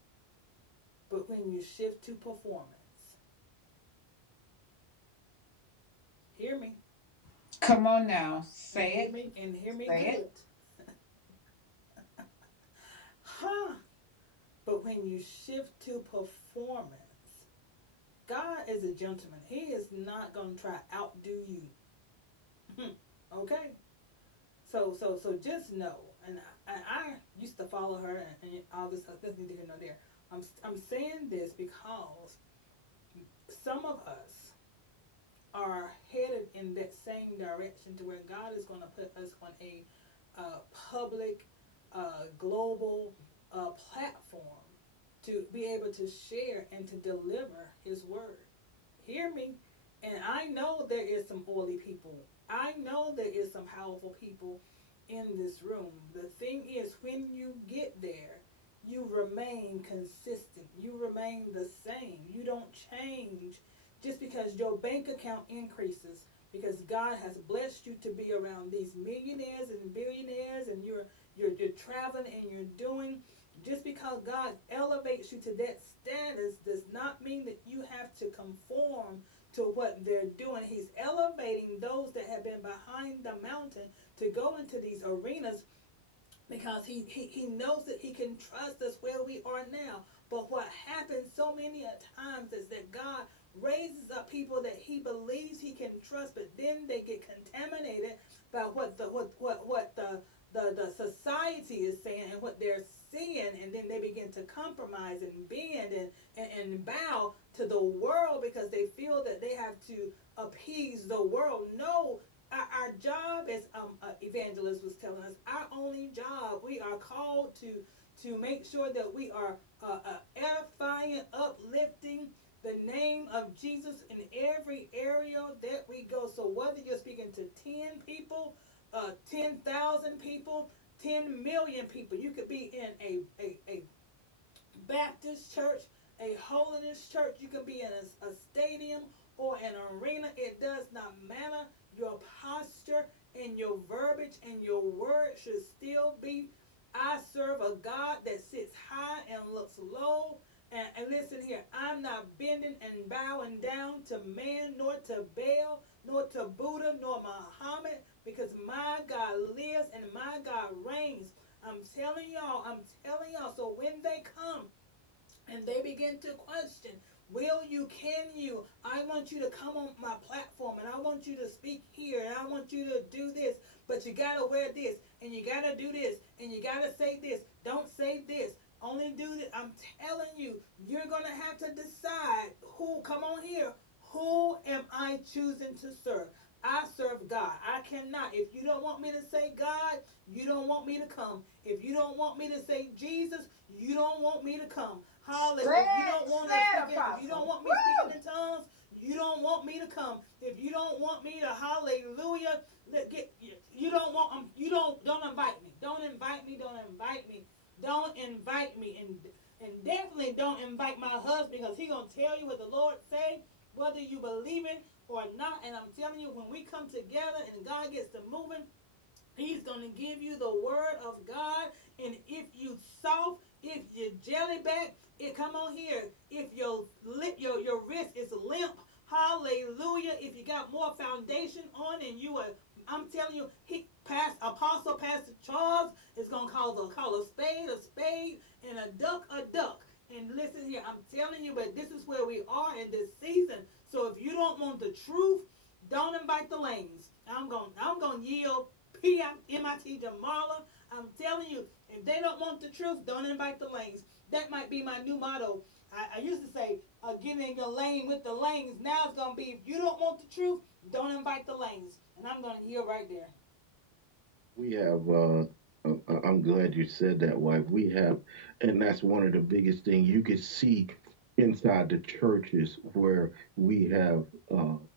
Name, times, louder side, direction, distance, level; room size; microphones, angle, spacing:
voice 1, 1.1-2.8 3.1-3.2 6.3-6.8 8.7-10.3 12.8-13.8 14.7-17.0 18.3-21.7 22.8-22.9 23.3-23.8 24.7-30.0 30.3-32.3 33.1-34.5 35.5-39.8 40.3-41.4 41.9-43.1 43.5-44.7 45.2-48.4 49.0-49.6 50.0-52.2 52.5-54.6 55.1-58.4 58.8-63.5 64.0-66.2 66.5-71.0 71.4-73.2 73.5-75.8 76.0-79.2 79.5-85.6 86.5-98.3 98.5-100.2 100.5-102.8 103.1-112.2 112.5-117.8 118.2-122.3 122.6-128.5 128.9-130.7 131.0-133.9 134.7-135.9 136.2-139.1 139.4-141.7 141.9-143.1 143.3-146.5 146.9-150.4 150.7-158.0 158.3-161.3 161.6-164.7 165.5-167.0 167.3-178.5 178.8-183.7 184.0-198.6 198.9-202.6 202.9-207.4 207.8-209.3 209.6-213.4 213.7-214.8 215.1-218.6 219.4-223.4 223.6-224.9 225.2-228.8 229.1-232.5 232.9-239.8 240.1-243.6 243.9-245.4 245.8-247.0 247.3-248.6 249.0-254.0 254.3-255.6 255.9-263.3, left 2 dB, 55° left, 1.1 m, -36 dB
voice 2, 7.6-9.1 9.9-10.2 195.3-196.2 196.5-198.1, left 3 dB, 85° left, 1.4 m, -28 dB
voice 3, 264.6-265.5 265.8-270.8 271.4-274.8, right 5 dB, 55° right, 0.7 m, -27 dB
4.6 x 2.0 x 2.4 m
omnidirectional pair, 1.1 m